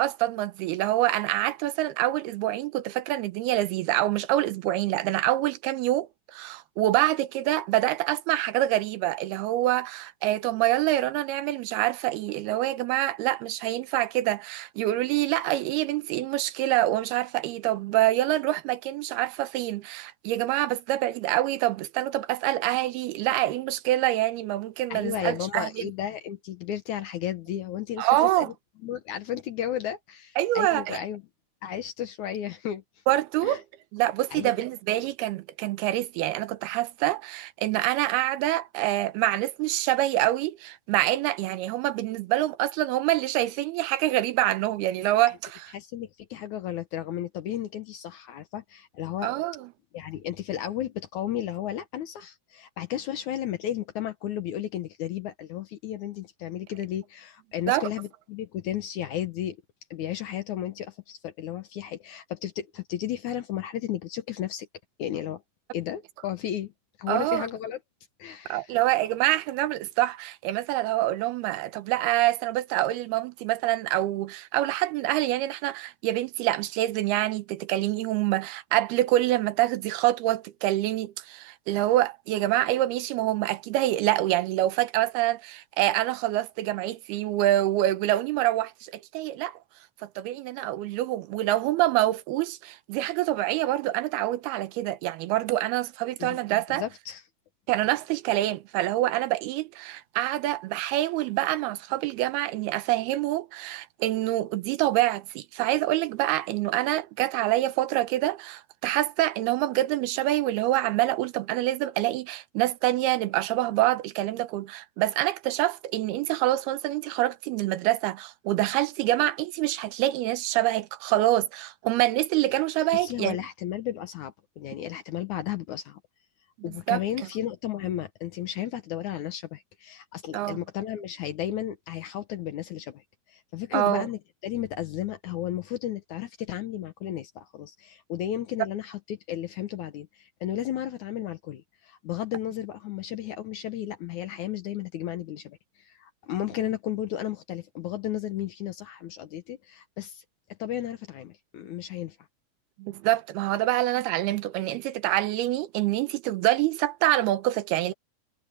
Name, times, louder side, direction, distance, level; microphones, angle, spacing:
voice 1, 0.0-25.9 28.0-28.5 30.4-31.0 33.1-33.6 33.9-45.7 49.2-49.7 57.7-57.8 67.1-67.5 68.5-89.6 90.0-96.8 97.7-123.4 126.9-127.3 130.3-130.6 133.7-134.1 152.8-157.9, right 15 dB, 90° right, 2.9 m, -26 dB
voice 2, 24.9-28.1 28.4-28.5 28.8-31.2 31.6-32.8 33.4-33.6 34.3-34.6 45.7-49.3 49.9-59.6 59.9-64.7 65.0-65.4 65.7-66.7 67.0-67.8 68.2-68.8 96.2-96.4 96.7-97.2 122.9-126.0 126.6-133.0 133.3-150.2 150.5-152.2, left 11 dB, 70° left, 2.0 m, -33 dB
omnidirectional pair, 4.4 m